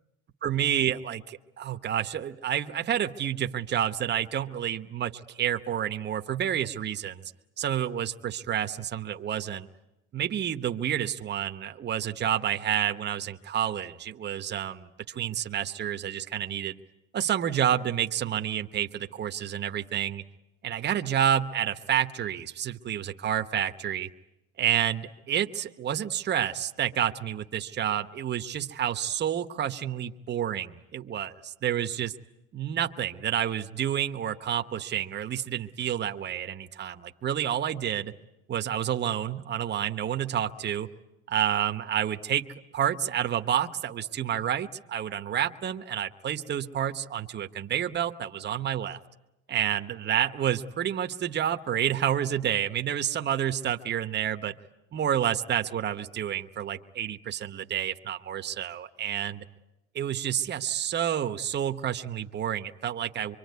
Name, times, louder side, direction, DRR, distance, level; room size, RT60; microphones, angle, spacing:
voice 1, 0.4-7.2 7.6-9.7 10.1-16.8 17.1-20.2 20.6-24.1 24.6-32.1 32.5-38.1 38.5-40.9 41.3-42.5 42.7-49.0 49.5-54.5 54.9-59.4 59.9-63.4, right 10 dB, 30° right, 7 dB, 1.0 m, -29 dB
25.0 x 24.5 x 9.5 m, 0.95 s
cardioid pair, 120°, 35 cm